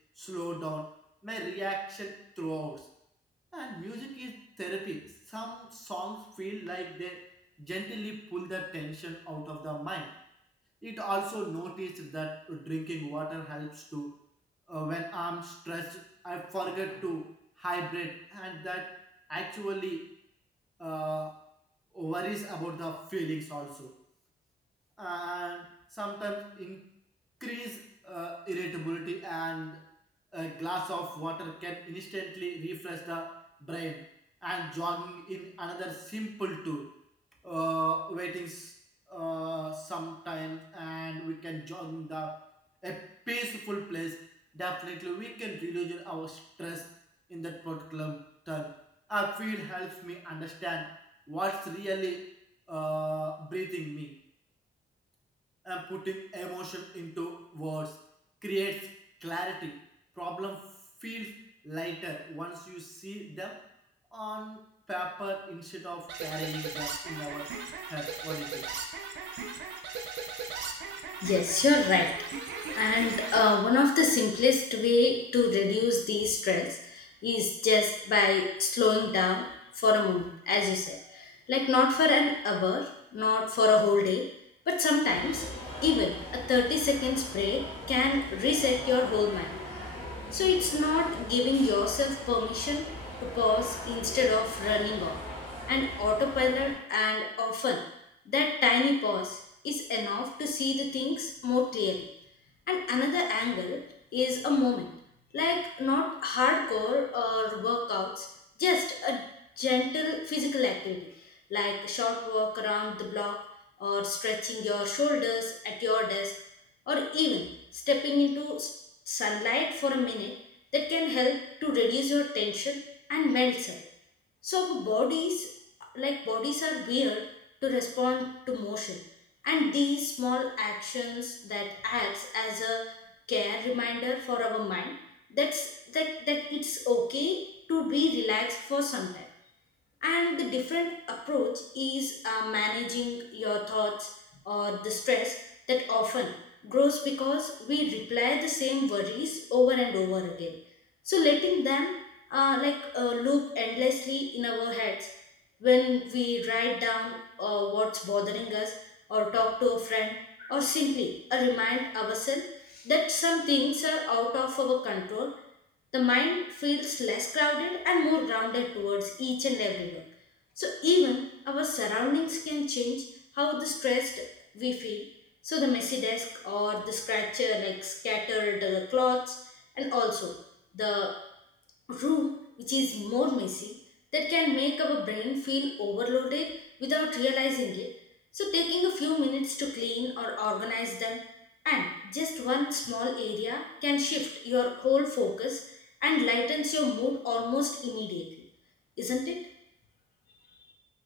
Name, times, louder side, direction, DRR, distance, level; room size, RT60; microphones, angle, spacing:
voice 1, 0.2-0.9 1.2-2.9 3.5-7.3 7.6-10.1 10.8-14.1 14.7-17.3 17.6-18.9 19.3-20.0 20.8-21.3 21.9-23.9 25.0-25.7 25.9-26.8 27.4-29.8 30.3-34.0 34.4-36.9 37.4-38.7 39.1-42.4 42.8-44.2 44.5-46.9 47.3-48.2 48.5-48.7 49.1-50.9 51.3-52.2 52.7-54.1 55.6-58.0 58.4-58.9 59.2-59.8 60.2-60.7 61.0-61.4 61.6-63.6 64.1-64.6 64.9-67.5 67.9-68.7, right 1 dB, ahead, -2 dB, 0.4 m, -37 dB
sound 1, 66.1-73.5, right 5 dB, 85° right, 0.4 m, -38 dB
voice 2, 71.2-72.1 72.7-79.5 79.8-84.3 84.7-85.4 85.8-89.5 90.3-92.9 93.2-95.2 95.7-97.8 98.3-99.4 99.6-102.1 102.7-103.8 104.1-104.9 105.3-108.3 108.6-109.2 109.6-113.4 113.8-116.3 116.9-118.7 119.1-120.3 120.7-122.8 123.1-123.8 124.4-125.5 125.9-127.3 127.6-129.0 129.4-133.0 133.3-135.0 135.3-137.4 137.7-139.3 140.0-144.1 144.5-145.4 145.7-146.4 146.6-150.6 151.1-151.9 152.3-155.1 155.6-158.7 159.1-165.3 165.9-170.0 170.6-173.1 173.3-174.3 174.5-175.0 175.4-179.4 179.8-180.4 180.7-181.1 181.9-183.8 184.1-187.9 188.3-191.2 191.6-195.6 196.0-198.3 199.0-199.4, left 4 dB, 60° left, 3 dB, 0.5 m, -28 dB
sound 2, 85.1-96.7, equal, 35° left, 0.9 m, -40 dB
2.7 x 2.2 x 3.7 m, 0.76 s
wide cardioid pair, 145°, 18 cm